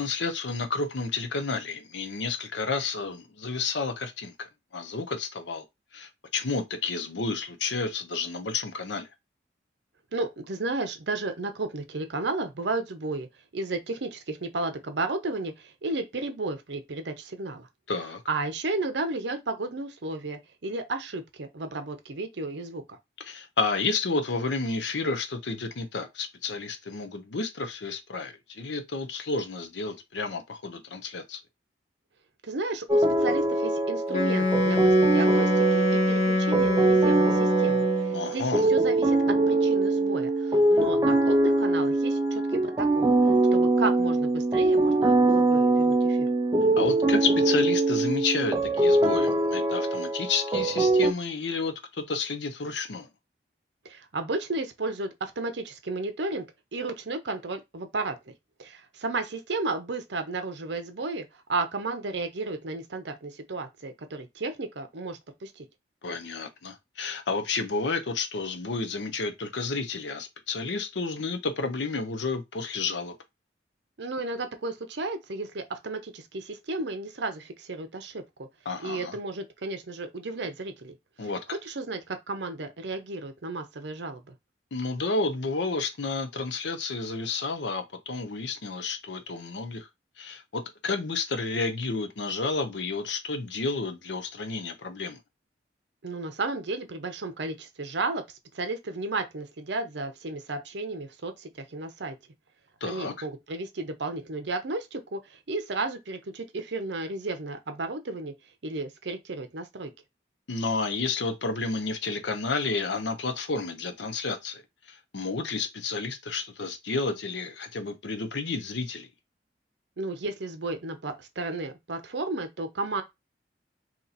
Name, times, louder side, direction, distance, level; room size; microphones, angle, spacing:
voice 1, 0.0-4.5 4.7-5.6 5.9-9.1 17.9-18.2 23.2-31.4 38.1-38.7 46.8-53.1 66.0-73.1 78.7-79.2 81.2-81.4 84.7-89.9 90.2-95.2 102.8-103.1 110.5-114.6 114.9-119.1, left 4 dB, 75° left, 0.7 m, -31 dB
voice 2, 10.1-13.3 13.5-17.7 18.3-23.0 32.4-43.2 43.5-46.3 53.8-56.5 56.7-58.2 58.6-65.7 74.0-78.5 78.8-81.0 81.2-81.3 81.6-84.3 96.0-98.2 98.5-102.2 102.8-108.3 108.6-109.9 120.0-123.0, right 3 dB, 70° right, 0.7 m, -33 dB
sound 1, 32.9-51.1, right 2 dB, 20° right, 0.4 m, -23 dB
Wind instrument woodwind instrument, 34.1-38.3, left 2 dB, 35° left, 1.0 m, -25 dB
2.9 x 2.8 x 4.0 m
head